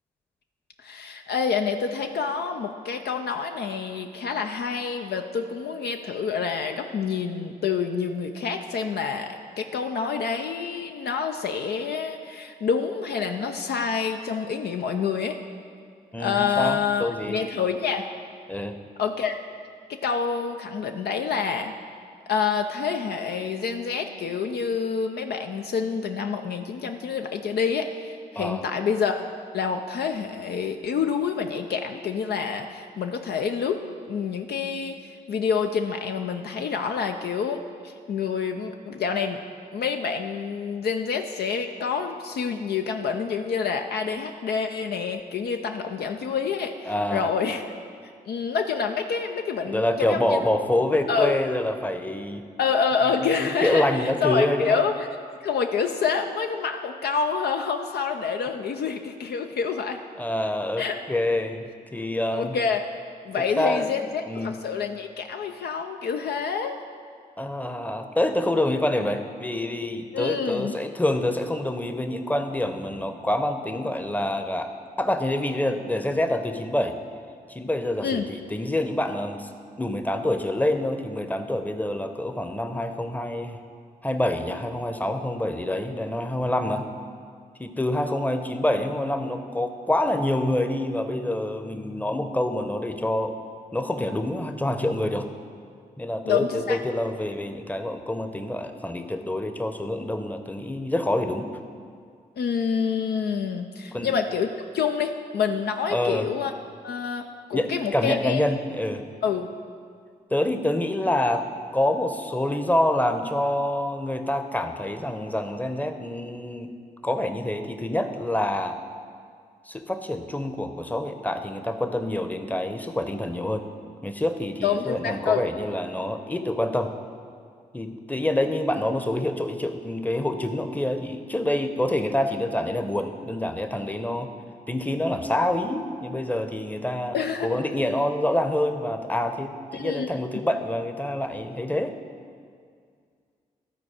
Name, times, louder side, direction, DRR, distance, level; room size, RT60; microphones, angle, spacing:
voice 1, 0.8-15.4 16.2-18.1 19.0-19.3 19.9-21.7 22.3-29.3 29.5-33.8 34.1-39.4 39.7-47.6 48.0-50.4 51.1-51.4 52.6-55.1 55.4-60.0 60.8-61.0 62.3-62.9 63.2-66.8 70.1-70.8 78.0-78.3 96.2-96.8 102.4-106.5 106.8-108.4 109.2-109.5 124.6-125.4 137.1-137.6 139.7-140.2, left 6 dB, 65° left, 5 dB, 0.5 m, -27 dB
voice 2, 16.1-17.4 18.5-18.8 28.3-28.6 37.0-37.2 46.9-47.3 49.7-52.4 53.4-54.8 60.2-62.6 63.6-64.6 67.4-74.7 75.0-76.9 77.5-79.5 79.8-83.6 84.0-86.9 87.6-93.3 93.7-95.2 96.0-101.5 103.9-104.1 105.9-106.3 107.5-109.0 110.3-111.5 111.7-116.7 117.0-118.8 119.7-123.7 124.0-126.9 127.7-134.3 134.7-141.9, left 1 dB, 10° left, 7 dB, 0.8 m, -26 dB
12.5 x 4.2 x 4.9 m, 2.2 s
supercardioid pair, 40°, 18 cm